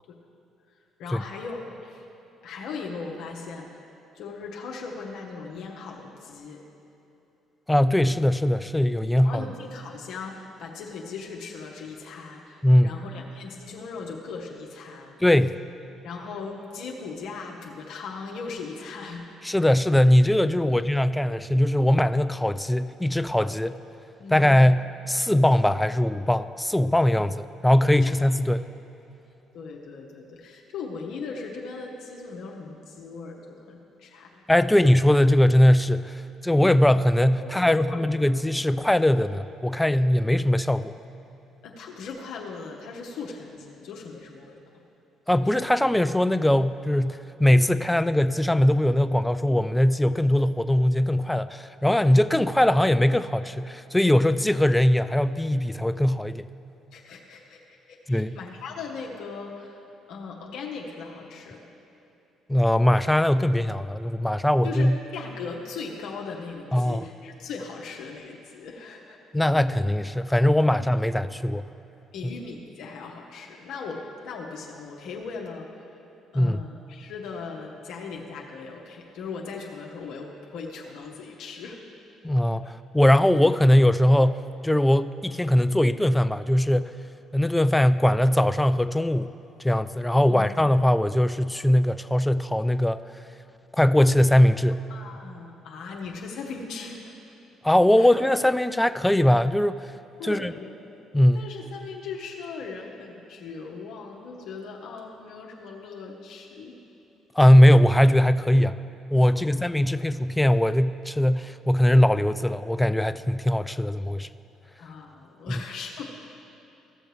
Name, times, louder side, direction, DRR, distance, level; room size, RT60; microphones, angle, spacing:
voice 1, 1.0-2.0 2.4-3.8 4.1-6.6 9.2-15.2 16.0-19.3 24.2-24.7 27.9-28.1 29.5-34.5 37.4-38.0 41.6-44.5 56.9-59.8 60.1-61.6 64.6-69.2 71.1-71.3 72.1-75.8 76.3-81.8 82.6-82.7 90.3-90.5 94.9-97.1 98.0-98.1 100.2-100.7 101.3-106.8 109.3-109.6 114.8-116.3, left 4 dB, 70° left, 0 dB, 0.8 m, -38 dB
voice 2, 7.7-9.4 12.6-12.9 15.2-15.6 19.4-23.8 24.3-28.7 34.5-41.0 45.3-56.5 58.1-58.4 62.5-65.0 66.7-67.0 69.3-71.7 72.2-72.3 76.3-76.6 82.2-86.9 87.3-89.3 89.6-93.0 93.7-94.8 97.6-99.8 100.2-100.5 101.1-101.4 107.4-108.8 109.1-114.3, left 1 dB, 10° left, 13 dB, 0.3 m, -21 dB
14.5 x 6.5 x 3.2 m, 2.9 s
supercardioid pair, 60°, 0 cm